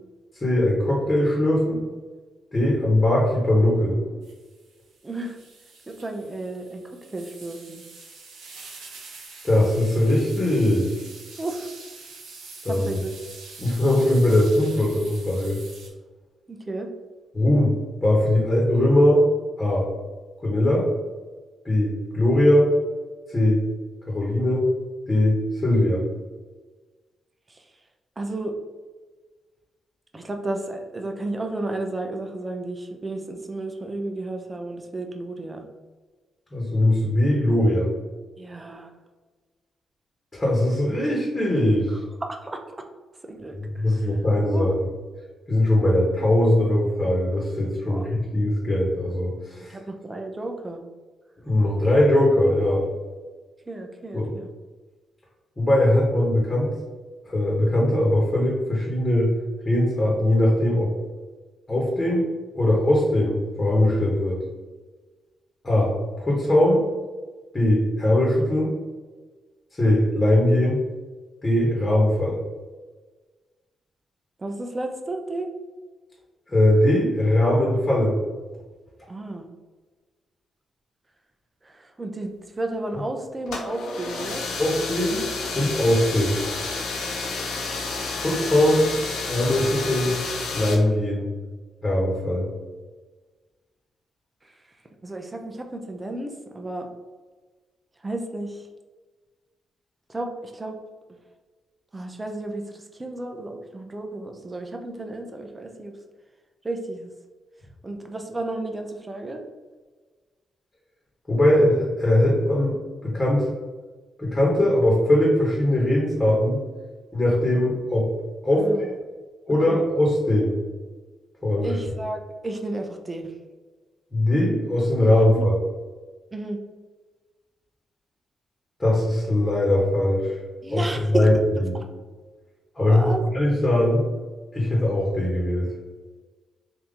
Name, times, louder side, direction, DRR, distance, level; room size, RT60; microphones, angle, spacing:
voice 1, 0.3-1.8 2.5-4.0 9.4-10.9 12.6-12.9 13.6-15.6 17.3-17.7 18.0-19.3 19.6-19.9 20.4-20.9 21.6-22.7 23.3-23.6 24.1-24.7 25.1-26.0 36.5-37.9 40.3-41.9 43.6-44.7 45.5-49.7 51.4-52.9 54.1-54.3 55.6-56.7 57.2-59.3 59.6-60.9 61.7-62.3 62.5-64.4 65.6-66.9 67.5-68.7 69.7-70.8 71.4-72.4 76.5-78.2 84.6-85.2 85.5-86.4 88.2-88.9 89.3-90.1 90.5-91.3 91.8-92.5 111.3-113.5 114.2-116.6 117.1-118.1 118.4-118.7 119.4-120.5 121.4-121.7 124.1-125.6 128.8-130.4 130.7-130.8 131.1-131.3 131.7-131.8 132.7-133.1 133.3-134.1 134.5-135.7, left 1 dB, 30° left, -3 dB, 1.4 m, -20 dB
sound 1, 4.2-15.9, right 3 dB, 80° right, 1.0 m, -45 dB
voice 2, 5.0-5.4 5.9-7.8 11.4-11.7 12.7-13.1 16.5-16.9 27.5-27.6 28.2-28.6 30.1-35.6 38.4-38.9 41.9-42.6 43.2-44.1 44.5-44.7 47.9-48.1 49.6-50.8 53.7-54.5 74.4-75.5 79.1-79.5 81.6-84.4 94.4-94.5 95.0-96.9 98.0-98.7 100.1-100.8 101.9-105.9 106.6-107.1 107.8-109.4 118.5-118.9 119.7-119.8 121.6-123.3 125.2-125.5 126.3-126.6 130.6-131.6 132.8-133.2, right 2 dB, 25° right, 4 dB, 0.8 m, -32 dB
sound 2, 83.5-90.8, left 3 dB, 85° left, 0.7 m, -30 dB
3.9 x 2.8 x 3.6 m, 1.3 s
supercardioid pair, 55°, 0 cm